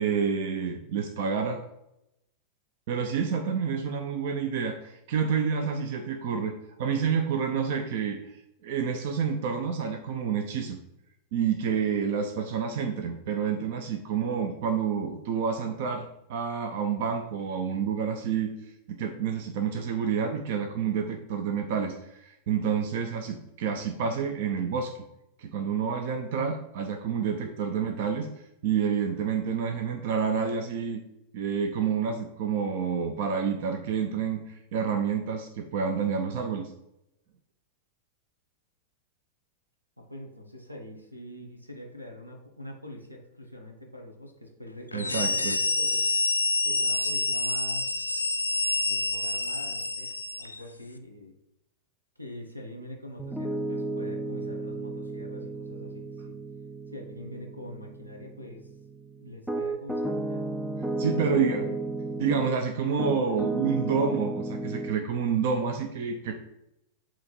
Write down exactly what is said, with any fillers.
eh, les pagara. Pero sí, esa también es una muy buena idea. ¿Qué otra idea así se te ocurre? A mí se me ocurre, no sé, que en estos entornos haya como un hechizo y que las personas entren, pero entren así como cuando tú vas a entrar a, a un banco o a un lugar así que necesita mucha seguridad y que haya como un detector de metales. Entonces, así, que así pase en el bosque, que cuando uno vaya a entrar haya como un detector de metales y evidentemente no dejen entrar a nadie así eh, como, unas, como para evitar que entren herramientas que puedan dañar los árboles. Ah, pero entonces ahí sí sería crear una, una policía exclusivamente para los bosques, pues de, de pronto Exacto. existe, pero pues que sea una policía más, mejor armada, no sé, algo así, eh, que si alguien viene con motosierras, pues pueda decomisar las motosierras y cosas así. Si, si alguien viene con maquinaria, pues les puede decomisar y ya. Sí, pero diga, digamos así como un domo, o sea, que se cree como un domo, así que, que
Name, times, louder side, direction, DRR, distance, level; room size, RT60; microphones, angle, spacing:
voice 1, 0.0-1.6 2.9-6.5 6.8-8.3 8.6-10.8 11.3-18.5 18.9-24.9 25.4-28.3 28.6-31.0 31.3-36.7 44.9-45.6 61.0-61.6 62.2-66.4, right 6 dB, 50° right, 6 dB, 0.6 m, -28 dB
voice 2, 40.0-46.1 46.6-47.9 48.9-51.4 52.2-56.4 56.9-58.7 59.2-60.5 61.1-61.9, left 1 dB, 90° right, 3 dB, 1.0 m, -43 dB
sound 1, 44.9-50.6, left 2 dB, 85° left, 0.3 m, -27 dB
Piano, 53.2-62.6 63.0-65.0, right 2 dB, 5° right, 0.4 m, -33 dB
7.5 x 3.0 x 4.4 m, 0.84 s
figure-of-eight pair, 90°, 0 cm